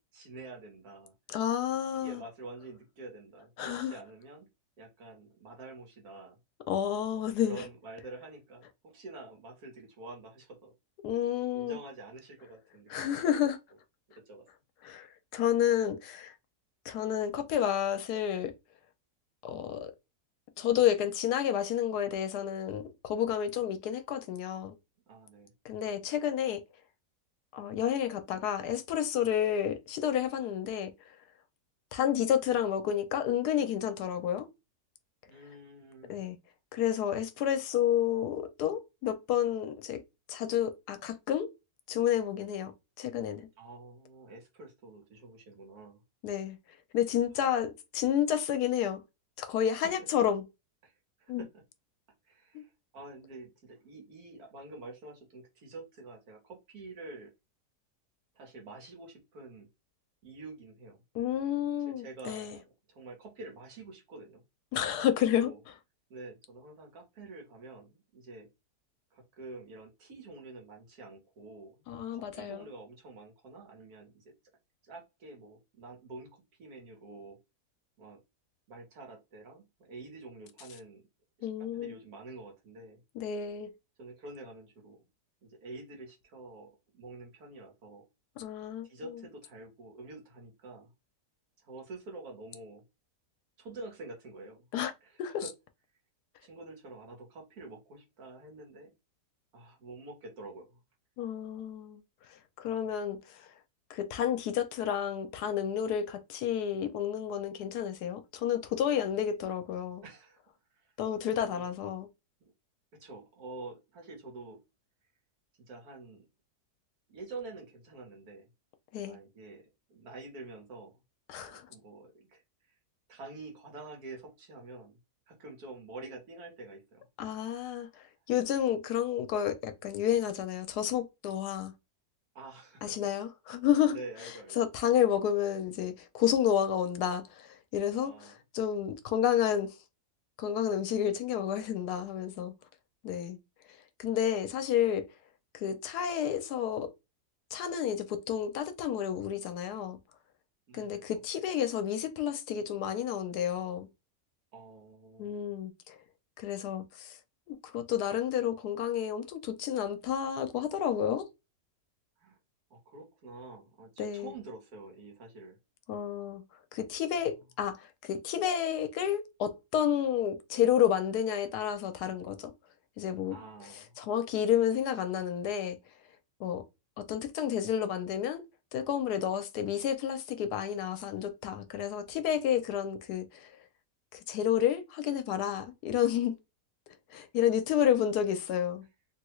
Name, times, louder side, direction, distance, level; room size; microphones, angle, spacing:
voice 1, 0.1-1.1 2.0-4.5 4.8-6.4 7.1-10.7 11.5-13.5 14.2-14.4 25.1-25.5 35.3-36.2 43.6-46.0 49.6-49.7 50.8-50.9 51.2-51.5 52.3-57.3 58.3-59.7 60.2-61.0 61.9-62.6 62.9-64.4 65.3-65.6 66.1-68.5 69.1-71.8 72.1-74.3 74.8-77.4 78.0-78.2 78.7-81.0 81.4-81.5 81.7-83.0 84.0-85.0 85.4-88.0 88.8-90.9 91.6-92.8 93.6-94.7 95.0-95.5 96.4-98.9 99.5-100.8 102.8-102.9 110.0-110.4 110.8-110.9 111.3-111.7 113.0-114.6 115.6-116.3 117.1-118.5 119.0-121.0 121.3-122.4 123.1-125.0 125.3-127.1 132.3-133.0 133.9-134.6 137.9-138.4 150.7-151.0 154.5-155.5 162.2-162.4 162.7-165.6 173.3-174.0, right 3 dB, 65° right, 1.5 m, -47 dB
voice 2, 1.3-2.2 3.6-3.9 6.7-7.6 11.0-11.8 12.9-13.6 14.8-16.3 16.9-18.5 19.4-19.9 20.6-24.7 25.6-26.6 27.5-31.1 31.9-34.5 36.1-36.4 36.7-40.0 40.3-41.5 41.9-42.7 43.0-43.5 46.2-46.6 46.9-49.0 49.4-50.4 51.3-51.4 52.5-52.6 61.1-62.6 64.7-65.7 71.9-72.7 81.4-81.9 83.2-83.7 88.4-88.9 94.7-94.9 95.2-95.4 101.2-102.0 102.6-103.5 103.9-110.0 111.0-112.1 118.9-119.2 121.3-121.7 127.2-131.7 132.8-134.0 134.6-139.8 140.4-142.5 143.0-143.4 144.0-145.1 145.5-146.9 147.5-150.0 150.7-153.9 155.2-156.0 156.4-157.2 157.5-161.2 164.0-164.3 165.9-166.4 166.7-172.5 173.0-173.4 174.0-175.8 176.4-176.6 177.0-178.4 178.7-183.5 184.1-186.4 187.1-188.9, left 10 dB, 75° left, 1.1 m, -30 dB
3.2 x 2.3 x 3.0 m
omnidirectional pair, 1.7 m